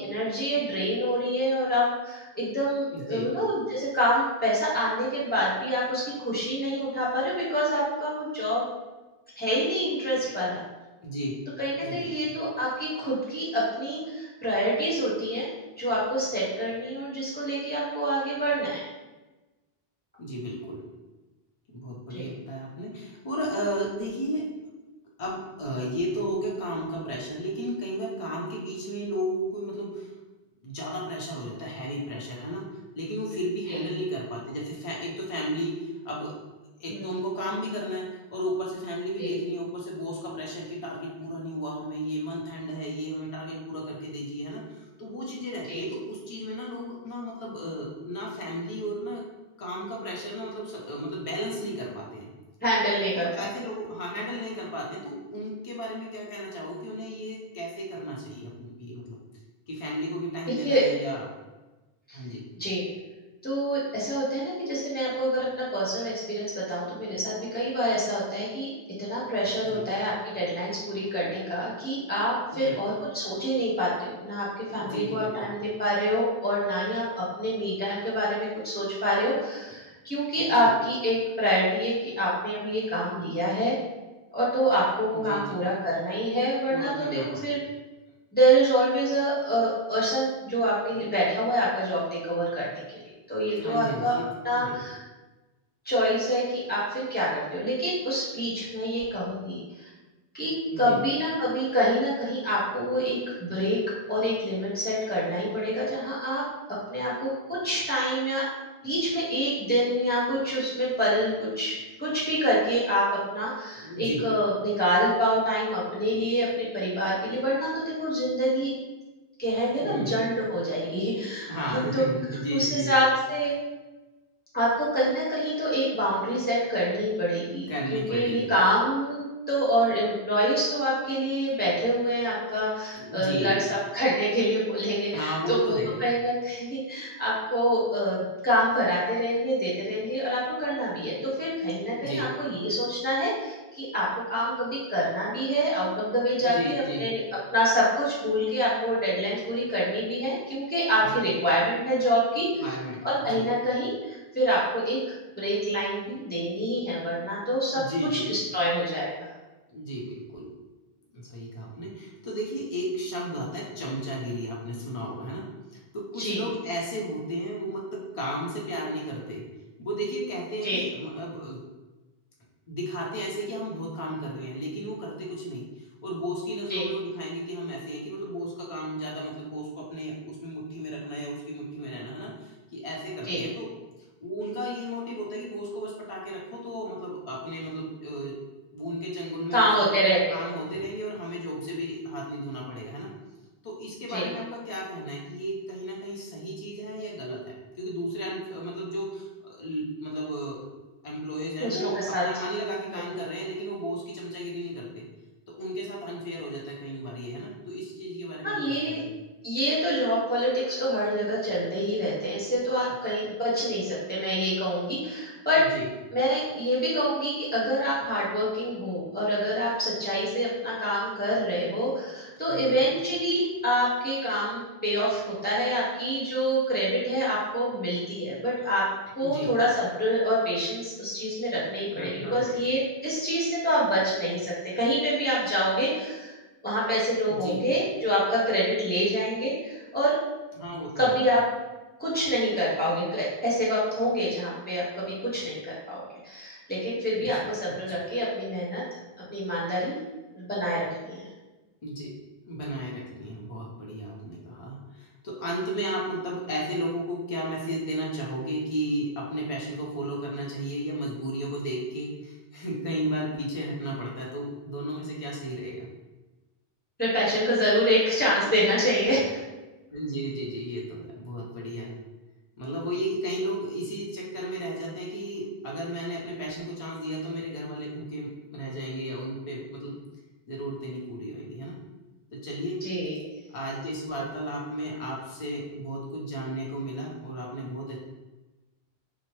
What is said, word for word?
Energy drain हो रही है और आप एकदम जी। नो जैसे काम पैसा आने के बाद भी आप उसकी खुशी नहीं उठा पा रहे हो बिकॉज आपका वो जॉब है ही नहीं इंटरेस्ट वाला। जी। तो कहीं ना जी। कहीं ये तो आपकी खुद की अपनी प्रायोरिटीज होती हैं जो आपको सेट करनी है और जिसको लेके आपको आगे बढ़ना है। जी, बिल्कुल। बहुत जी। बढ़िया बताया आपने। और अ, देखिए, अब अ, ये तो हो गया काम का प्रेशर, लेकिन कई बार काम के बीच में लोगों को मतलब ज़्यादा प्रेशर हो जाता है, हैवी प्रेशर, है ना? लेकिन वो फिर भी जी। हैंडल नहीं कर पाते। जैसे फै एक तो फैमिली, अब एक तो हम्म। उनको काम भी करना है और ऊपर से फैमिली भी जी। देखनी है, ऊपर से बॉस का प्रेशर कि टारगेट पूरा नहीं हुआ, हमें ये मंथ एंड है, ये हमें टारगेट पूरा करके दीजिए, है ना? तो वो चीज़ें रहती जी। हैं, तो उस चीज़ में ना लोग ना मतलब अ, ना फैमिली और ना काम का प्रेशर ना मतलब स मतलब बैलेंस नहीं कर पाते हैं। हैंडल नहीं कर तो ऐसे पाते। लोग हाँ, हैंडल नहीं कर पाते हैं, तो उनके बारे में क्या कहना चाहोगे कि उन्हें ये कैसे करना चाहिए अपनी ये मतलब कि फैमिली को भी टाइम देना देखिए, है या हाँ जी। जी, तो ऐसा होता है ना कि जैसे मैं आपको अगर अपना पर्सनल एक्सपीरियंस बताऊं तो मेरे साथ भी कई बार ऐसा होता है कि इतना प्रेशर जी, होता है आपकी डेडलाइंस पूरी करने का कि आप फिर जी। और कुछ सोच ही नहीं पाते हो, ना आपकी फैमिली जी, जी, को आप बिल्कुल। टाइम दे पा रहे हो और ना ही आप अपने मी टाइम के बारे में कुछ सोच पा रहे हो, क्योंकि जी। आपकी एक प्रायोरिटी है कि आपने अभी ये काम लिया है और तो आपको वो जी, काम जी। पूरा करना ही है, वरना पूरा तो करना देखो फिर पड़ेगा। There is always a person जो आपके लिए बैठा हुआ है आपका जॉब टेक ओवर करने के लिए। तो ये तो हाँ जी, हाँ आपका जी। अपना बिल्कुल। चॉइस है कि आप फिर क्या करते हो। लेकिन उस बीच मैं ये कहूंगी कि जी। कभी ना कभी कहीं ना कहीं आपको वो एक ब्रेक और एक लिमिट सेट करना ही पड़ेगा जहां आप अपने आप को कुछ टाइम या बीच में एक दिन या कुछ उसमें पल कुछ कुछ भी करके आप अपना जी। एक अ, निकाल पाओ टाइम अपने लिए अपने परिवार के लिए, वरना तो देखो जिंदगी कहेंगे ना हुँ। जंड हो जाएगी। हाँ। तो जी, उस जी। हिसाब से आपको कहीं ना कहीं तो एक बाउंड्री सेट करनी ही पड़ेगी, करनी क्योंकि ये पड़ेगी। काम तो और एम्प्लॉयज तो आपके लिए बैठे हुए हैं आपका जी। ब्लड साफ करने के लिए बोलेंगे। हाँ, तो वो तो वो है तो ही। कहीं ना कहीं आपको अ, काम कराते रहेंगे देते रहेंगे और आपको करना भी है। तो फिर कहीं ना कहीं जी। आपको ये सोचना है कि आपको काम कभी करना भी है आउट ऑफ द वे जी, जाके जी। अपने अपना सब कुछ भूल के आपको वो डेडलाइंस पूरी करनी भी है क्योंकि आपकी जी, रिक्वायरमेंट है जॉब की। रिक्वायरमेंट और है। कहीं जी। ना कहीं फिर आपको एक ब्रेक लाइन भी देनी ही है, वरना तो सब जी, कुछ जी। डिस्ट्रॉय हो जाएगा। जी, बिल्कुल। सही कहा आपने। तो देखिए, एक शब्द आता है चमचागिरी, आपने सुना होगा, है ना? तो कुछ जी। लोग ऐसे होते हैं, वो मतलब काम से प्यार नहीं करते। वो देखिए कहते हैं जी। कि म अब अ, दिखाते ऐसे कि हम बहुत काम कर रहे हैं, लेकिन वो करते कुछ नहीं। और बॉस की नज़रों जी। में वो दिखाएँगे कि हम ऐसे हैं कि मतलब बॉस का काम ज़्यादा मतलब बॉस को अपने उसमें मुट्ठी में रखना या उसकी मुट्ठी में रहना, है ना? कि ऐसे करते जी। हैं। तो वो उनका ये मोटिव होता है कि बॉस को बस पटा के रखो, तो मतलब अपने मतलब अ, वो उनके चंगुल में काम सब होते मतलब रहेंगे। काम होते रहेंगे और हमें जॉब से भी हाथ नहीं धोना पड़ेगा, है ना? तो इसके बारे जी। में आपका क्या कहना है कि ये कहीं न कहीं सही चीज़ है या गलत है? क्योंकि दूसरे अनफ मतलब जो अ, ल मतलब एम्प्लॉइज़ हैं, वो दूसरों के अपना साथ। मन लगा के काम कर रहे हैं, लेकिन वो बॉस की चमचागिरी नहीं करते। तो उनके साथ अनफ़ेयर हो जाता है कई बार ये, है ना? तो इस चीज़ के बारे में हाँ, आप क्या ये कहेंगे? ये तो जॉब पॉलिटिक्स तो हर जगह चलते ही रहते हैं, इससे तो आप कहीं बच नहीं सकते, मैं ये कहूंगी। बट जी। मैं ये भी कहूंगी कि अगर आप हार्ड वर्किंग हो और अगर आप सच्चाई से अपना काम कर रहे हो तो हाँ जी। इवेंचुअली आपके काम पे ऑफ होता है, आपकी जो क्रेडिट है आपको मिलती है। बट आपको जी, थोड़ा सब्र और पेशेंस उस चीज में रखने ही पड़ेगी, रखना बिकॉज पड़ेगा। ये इस चीज से तो आप बच नहीं सकते। कहीं पे भी आप जाओगे वहां पे ऐसे लोग जी। होंगे जो आपका क्रेडिट ले जाएंगे और हाँ, वो तो है। कभी आप कुछ नहीं कर पाओगे। क- ऐसे वक्त होंगे जहाँ पे आप कभी कुछ नहीं कर पाओगे, लेकिन फिर भी जी, आपको सब्र रख के अपनी मेहनत अपनी ईमानदारी बनाए रखनी है। जी, बनाए रखनी है, बहुत बढ़िया आपने कहा। तो अंत में आप मतलब ऐसे लोगों को क्या मैसेज देना चाहोगे कि अपने पैशन को फ़ॉलो करना चाहिए या मजबूरियों को देख के कई बार पीछे हटना पड़ता है, तो दोनों में से क्या सही रहेगा? अपने पैशन को जरूर एक चांस देना चाहिए। जी, जी, जी, ये तो है, बहुत बढ़िया। मतलब वही है कि कई लोग इसी चक्कर में रह जाते हैं कि अगर मैंने अपने पैशन को चांस दिया तो मेरे घर वाले भूखे रह जाएँगे या उन पे मतलब ज़रूरतें नहीं पूरी होएँगी, है ना? तो चलिए, जी। आज के इस वार्तालाप में आपसे बहुत कुछ जानने को मिला और आपने बहुत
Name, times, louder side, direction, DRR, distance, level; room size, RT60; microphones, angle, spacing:
voice 1, 0.0-8.6 9.4-10.6 11.6-15.5 15.8-18.9 22.1-22.3 33.7-33.8 36.9-37.1 39.2-39.3 45.7-45.8 52.6-53.5 60.6-60.8 62.1-62.2 62.6-62.9 63.4-68.7 69.0-83.7 84.3-87.6 88.3-93.0 93.3-94.1 94.4-95.0 95.8-99.9 100.3-103.8 104.1-106.4 106.9-108.4 108.8-118.7 119.4-122.0 122.3-123.6 124.5-147.2 147.5-152.6 153.0-157.8 158.1-159.3 166.2-166.4 170.6-170.8 176.7-176.9 183.2-183.4 189.5-190.3 194.1-194.3 201.6-202.2 202.9-203.0 208.4-209.0 209.4-215.6 216.1-228.9 229.2-236.4 236.6-240.1 241.0-241.4 242.0-248.8 249.3-250.0 250.3-251.3 267.0-269.4 282.8-283.1, equal, 10° left, -8 dB, 0.8 m, -26 dB
voice 2, 2.9-3.3 11.0-11.4 11.8-12.4 20.2-20.8 21.7-24.5 25.2-30.1 30.6-32.6 32.9-36.3 36.8-49.2 49.6-52.3 53.1-59.2 59.7-61.3 62.1-62.4 69.7-69.8 72.5-72.8 74.7-75.5 80.4-80.7 85.1-85.6 86.7-87.6 93.6-94.3 94.5-94.8 100.7-101.0 113.7-114.2 119.8-120.2 121.5-122.9 127.7-128.5 132.9-133.6 135.1-136.0 142.0-142.3 146.4-147.1 151.0-151.2 152.6-153.5 157.6-158.3 159.7-160.4 161.1-169.4 169.8-171.6 172.7-183.7 184.2-188.3 188.7-193.1 193.6-200.6 201.0-205.0 205.5-209.1 215.6-215.9 222.5-222.8 229.2-229.5 231.9-232.6 237.2-237.6 240.6-241.1 247.1-247.3 247.7-247.8 251.8-252.1 252.4-265.9 269.9-271.9 272.6-280.0 280.5-281.8 282.3-282.8 283.5-288.0, equal, 40° left, -3 dB, 0.6 m, -34 dB
2.8 x 2.1 x 3.0 m, 1.1 s
omnidirectional pair, 1.0 m